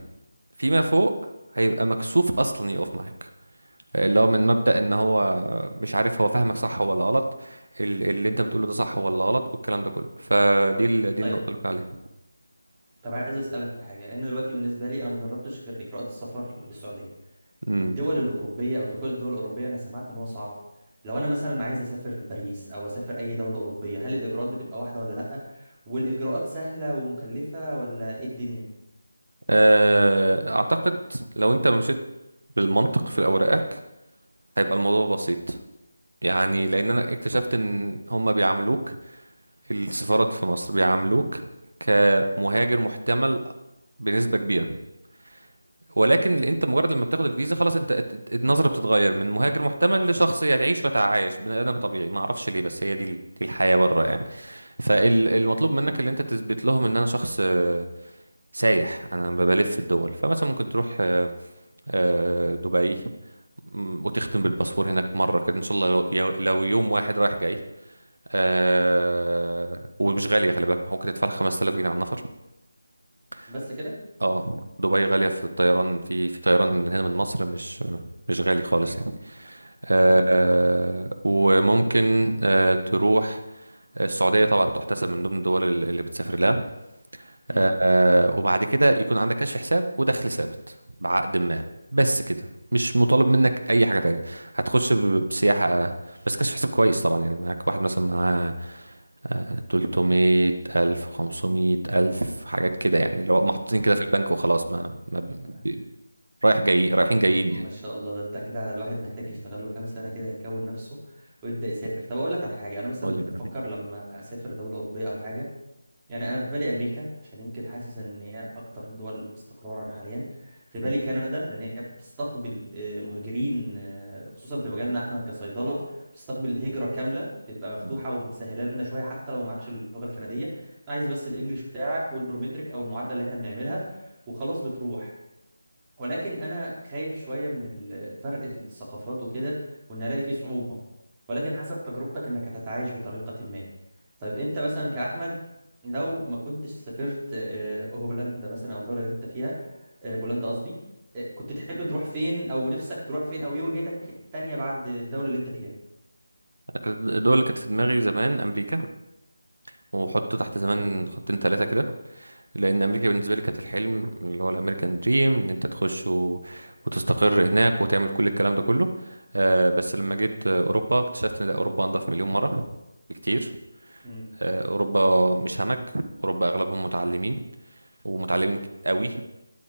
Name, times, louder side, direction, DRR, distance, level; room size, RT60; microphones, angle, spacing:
voice 1, 0.6-1.1 1.5-3.1 3.9-11.9 17.7-18.0 29.5-32.0 32.6-33.8 34.6-35.6 36.2-39.0 39.7-41.4 41.8-43.4 44.0-44.8 45.9-57.9 58.5-61.3 61.9-63.1 63.7-67.6 68.3-72.2 73.4-73.5 74.2-78.0 78.3-83.4 83.9-86.6 87.5-90.7 91.0-91.7 91.9-92.4 92.7-98.9 99.3-105.8 106.4-107.6 113.0-113.4 156.8-158.9 159.9-161.8 162.2-172.7 173.2-173.5 174.4-177.4 178.0-179.2, right 2 dB, 65° right, 7 dB, 1.5 m, -23 dB
voice 2, 13.0-17.1 17.8-20.6 21.0-28.6 73.5-73.9 80.0-80.2 87.5-87.7 107.3-110.9 111.2-115.5 116.1-135.1 136.0-140.8 141.3-143.6 144.2-145.4 145.8-149.6 150.0-150.8 151.1-155.7 174.0-174.2, right 1 dB, 20° right, -7 dB, 4.1 m, -32 dB
13.0 x 10.5 x 5.1 m, 0.93 s
figure-of-eight pair, 160°, 0 cm